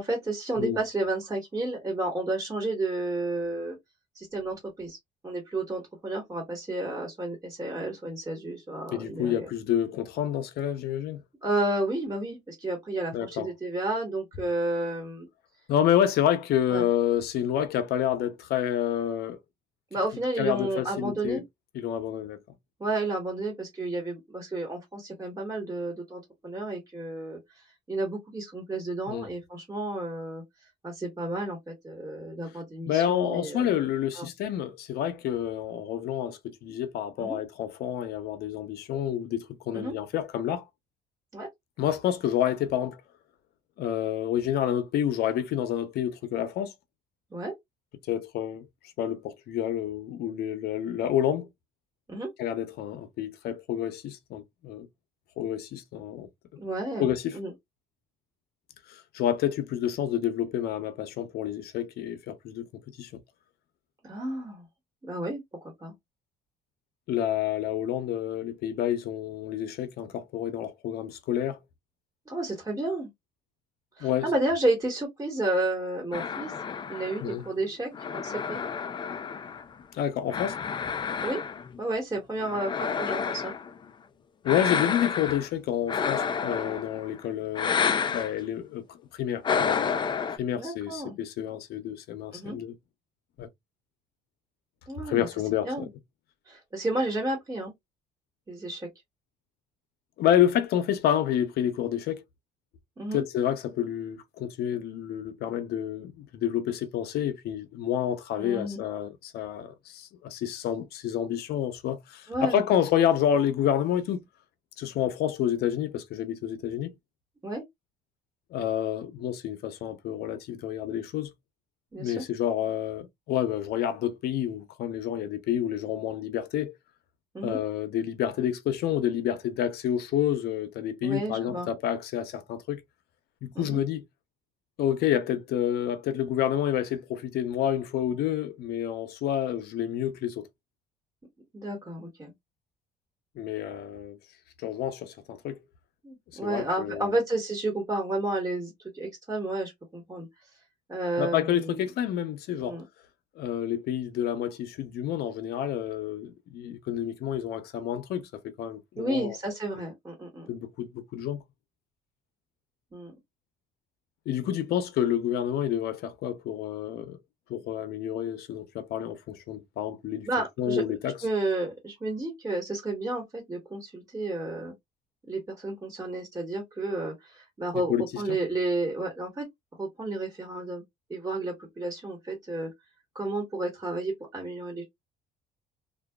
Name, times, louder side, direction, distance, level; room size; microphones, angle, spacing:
voice 1, 0.0-3.8 4.2-5.0 5.2-9.4 11.4-15.3 16.7-16.9 19.9-21.4 22.8-27.4 27.9-30.4 30.8-33.7 34.2-34.3 37.2-37.4 39.7-39.9 41.3-41.5 47.3-47.5 52.1-52.3 56.6-57.5 64.0-64.7 65.0-65.9 72.3-73.1 74.0-76.5 76.9-78.6 81.2-81.4 81.8-83.6 90.5-91.2 92.3-92.6 94.9-95.3 95.6-95.9 96.5-97.7 98.5-98.9 103.0-103.2 108.4-108.8 112.3-112.6 117.4-117.6 121.9-122.2 127.3-127.6 131.0-131.7 133.5-133.8 141.5-142.3 146.0-150.3 150.9-151.8 152.6-152.8 159.0-160.5 162.9-163.1 170.3-170.8 171.2-174.7 175.3-179.5 179.7-180.8 181.1-182.7 183.1-184.8, right 2 dB, 20° right, 1.2 m, -31 dB
voice 2, 8.9-11.2 13.1-13.5 15.7-19.4 20.4-21.4 21.7-22.4 29.1-29.3 32.8-40.6 41.8-43.0 43.8-46.7 48.1-48.7 49.0-51.5 52.4-54.9 55.4-56.6 57.0-57.4 58.9-63.1 67.1-71.6 74.0-74.3 77.2-77.4 79.9-80.6 84.4-89.9 90.4-92.7 93.4-93.5 95.1-95.9 100.2-102.2 103.1-114.2 114.8-116.9 118.5-121.3 122.0-126.7 127.4-132.8 133.4-134.0 134.8-140.5 143.4-144.2 144.6-145.6 146.4-147.1 151.2-152.8 153.4-158.3 158.6-159.4 160.5-161.4 164.3-167.2 167.5-170.3 170.6-171.2 177.7-178.2, left 10 dB, 70° left, 0.6 m, -29 dB
sound 1, 76.1-79.8 80.3-81.8 82.4-83.7 84.5-85.5 85.9-87.1 87.5-88.3 89.4-90.4, left 6 dB, 30° left, 0.4 m, -30 dB
2.6 x 2.2 x 2.3 m
cardioid pair, 110°, 17 cm